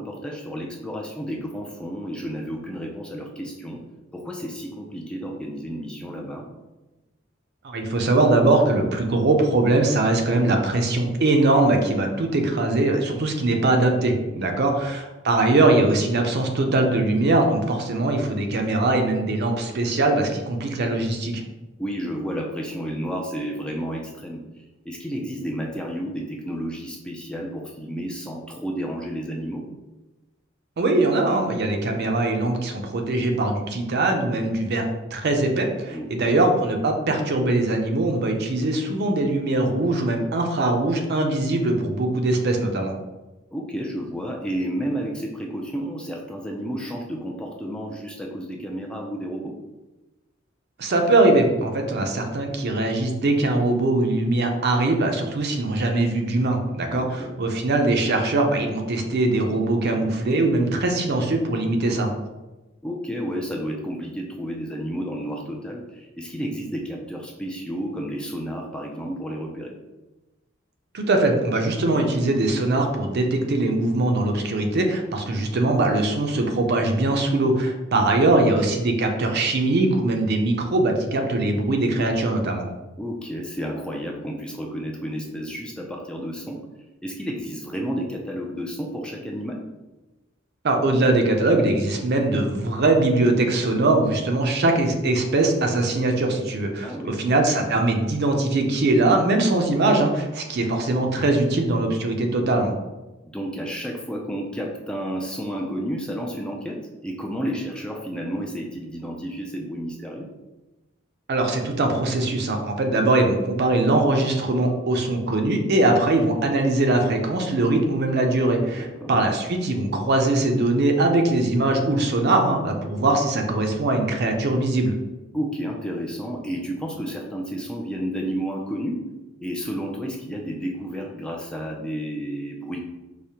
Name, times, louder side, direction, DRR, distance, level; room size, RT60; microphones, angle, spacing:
voice 1, 0.0-3.8 4.1-6.5 14.3-14.5 21.8-24.4 24.9-29.7 35.9-36.3 43.5-49.5 56.9-57.3 62.8-69.7 77.9-78.4 83.0-86.6 87.0-89.6 96.8-97.2 103.2-110.3 118.7-119.1 125.3-129.1 129.4-132.8, equal, 5° left, 0 dB, 0.3 m, -31 dB
voice 2, 7.6-21.4 30.8-34.9 35.1-42.9 50.8-62.1 70.9-82.7 90.6-102.7 111.3-124.9, right 2 dB, 55° right, 3 dB, 0.5 m, -21 dB
4.8 x 2.0 x 2.8 m, 1.1 s
head